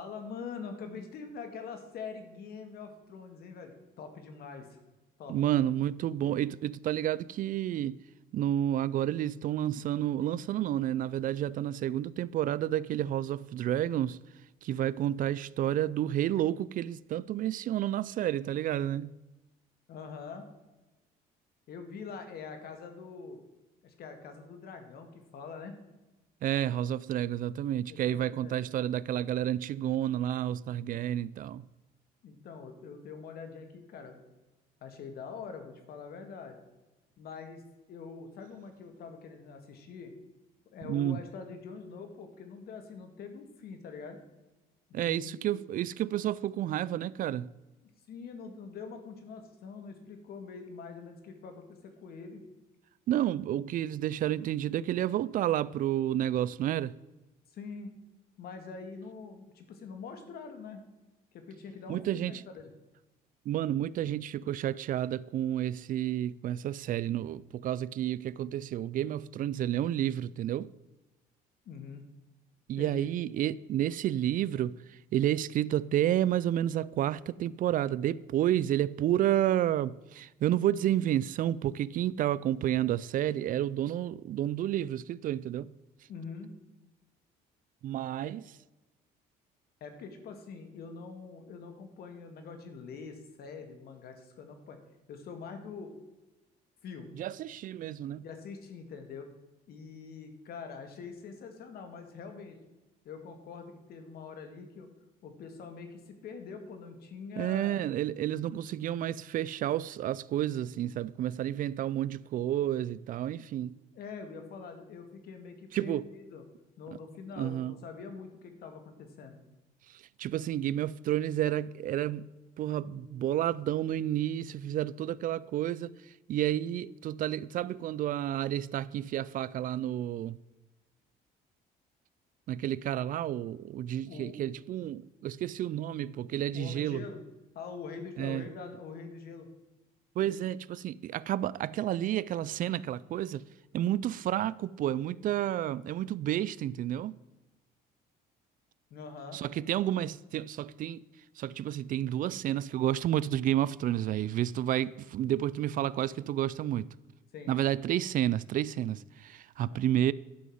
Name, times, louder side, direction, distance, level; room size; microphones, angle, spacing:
voice 1, 0.0-4.8 5.2-5.6 19.9-20.5 21.7-23.4 23.8-25.8 27.9-28.6 32.2-34.2 34.8-36.6 37.2-37.6 37.9-40.1 40.7-44.2 44.9-45.6 47.8-52.4 57.5-57.9 58.4-60.8 61.3-62.7 71.7-72.0 72.8-73.1 86.1-86.6 88.2-88.3 89.8-94.8 95.1-95.9 96.8-97.2 98.2-99.3 99.7-102.6 103.0-104.9 105.2-107.8 113.7-116.4 116.8-119.4 134.1-134.4 136.5-137.2 137.5-139.5 140.2-140.3 148.9-149.4 157.3-157.5 159.6-159.8, left 5 dB, 65° left, 2.1 m, -44 dB
voice 2, 5.3-8.0 8.3-14.2 14.6-19.1 26.4-31.7 40.8-41.2 44.9-47.5 53.1-57.0 61.9-62.4 63.5-70.7 72.7-85.7 87.8-88.4 97.2-98.2 107.4-113.8 115.7-116.0 117.4-117.8 119.9-122.3 122.6-125.9 126.3-130.4 132.5-137.0 138.2-138.4 140.2-143.5 143.7-147.2 149.3-151.0 151.4-156.9 157.5-160.1, right 12 dB, 55° right, 0.4 m, -30 dB
11.5 x 5.4 x 7.8 m
cardioid pair, 110°, 17 cm